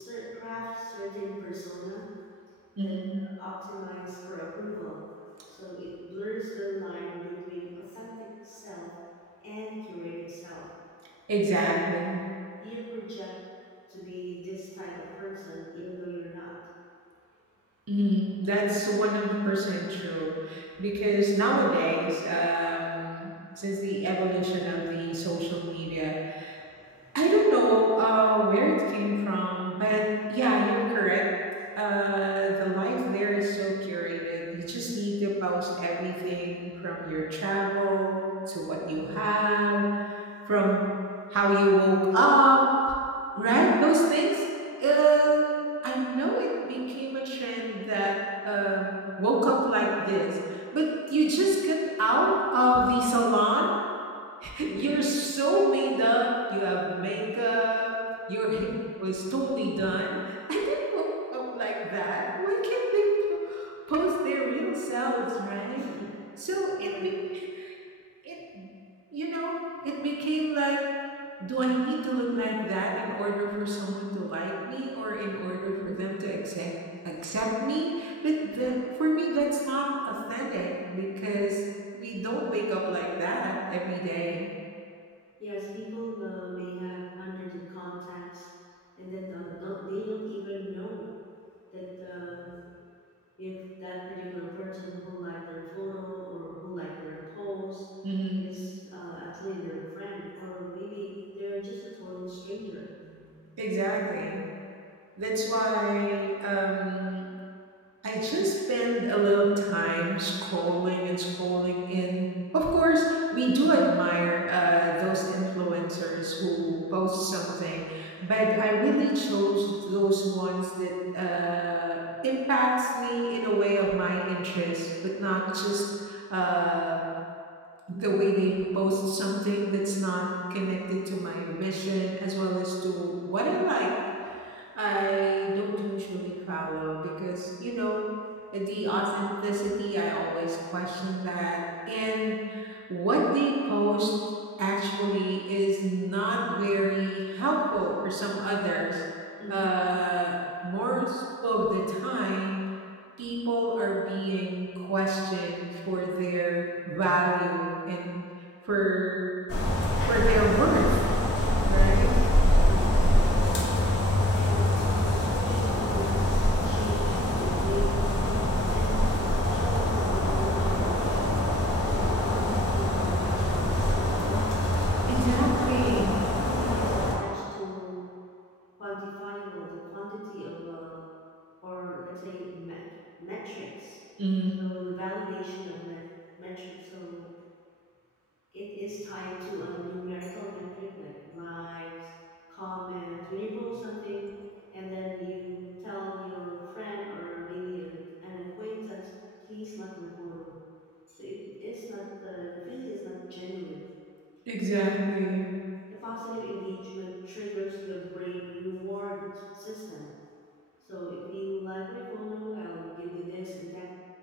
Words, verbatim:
Cert craft certain persona that Mhm. are optimized for approval, so it blurs the line between authentic self and curated self. Exactly. You project to be this type of person even though you're not. Mhm. That's one hundred percent true. Because nowadays, um, since the evolution of the social media, I don't know uh, where it came from, but yeah, you're correct. Uh, the life there is so curated. You just need to post everything from your travel to what you have, from how you woke up, right? Those things. Um, I know it became a trend that um, woke up like this, but you just get out of the salon, you're so made up, you have makeup, your hair was totally done, and then woke up like that. Why can't they po- post their real selves, right? So it, be- Right. it, you know, it became like, do I need to look like that in order for someone to like me or in order for them to accept accept me? But the, for me, that's not authentic because we don't wake up like that every day. Yes, people uh, may have hundreds of contacts, and that uh, don't, they don't even know that uh, if that particular person who liked their photo or who liked their post Mhm. is uh, actually their friend, or maybe they're just a total stranger. Exactly. That's why um, I just spend a little time scrolling and scrolling in. Of course, we do admire uh, those influencers who post something, but I really chose those ones that uh, impacts me in a way of my interest, but not just um, the way they post something that's not connected to my mission as well as to what I like. I don't usually follow because, you know, the authenticity, I always question that. And what they post actually is not very helpful for some others. Mm-hmm. Uh, most of the time, people are being questioned for their value and for for their worth, right? Right. Yes, especially people change their weight and show their body and constantly compare themselves. Exactly. Nothing is attached to quantifiable, the quantity of, uh, or let's say, met- metrics. Mhm. So the validation of met- metrics. So it is tied to a numerical metric like likes, comments. When you post something and then you tell your friend or maybe a, an acquaintance, please like my photo. So it is not, uh, the feeling is not genuine. And Exactly. the positive engagement triggers the brain reward system. So if you like my photo, I'll give you this and that.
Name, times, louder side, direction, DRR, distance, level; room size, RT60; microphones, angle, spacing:
voice 1, 0.0-2.0 2.8-2.9 3.4-5.0 5.5-8.9 9.4-10.6 12.6-13.3 13.9-16.5 23.6-23.7 26.4-27.2 38.9-39.2 43.3-43.7 54.6-54.9 58.4-58.7 65.7-66.0 66.4-66.5 66.8-67.1 77.2-77.3 85.4-88.5 89.0-91.0 91.7-92.7 93.4-97.8 98.4-101.1 101.3-102.8 118.3-118.6 134.6-134.7 149.4-149.7 162.6-163.8 164.3-168.1 168.7-171.4 171.9-174.5 176.6-178.0 178.8-181.0 181.6-182.8 183.2-184.0 184.6-186.0 186.4-187.2 188.5-191.9 192.5-200.5 201.1-201.3 201.6-203.8 204.7-204.8 205.1-205.3 206.0-209.2 209.5-210.1 210.9-213.8, equal, 25° left, -11 dB, 1.0 m, -38 dB
voice 2, 11.3-12.2 17.9-26.6 27.1-31.3 31.8-40.8 41.3-42.7 43.4-44.4 44.8-48.2 48.4-53.7 54.4-57.9 58.3-58.6 59.0-65.9 66.4-67.1 67.4-67.7 68.2-68.7 69.1-69.6 69.8-70.8 71.4-76.7 77.0-81.6 81.9-84.5 98.0-98.5 103.0-104.5 105.2-107.3 108.0-112.3 112.5-127.1 127.9-133.9 134.3-138.1 138.5-144.1 144.6-149.0 149.5-150.4 150.6-152.6 153.2-158.2 158.6-159.3 160.0-161.1 161.7-162.1 175.1-176.1 176.5-176.9 184.2-184.6 204.5-205.5, right 1 dB, 80° right, -1 dB, 0.6 m, -27 dB
sound 1, 159.5-177.1, left 1 dB, 50° left, 0.5 m, -24 dB
2.9 x 2.5 x 4.3 m, 2.4 s
head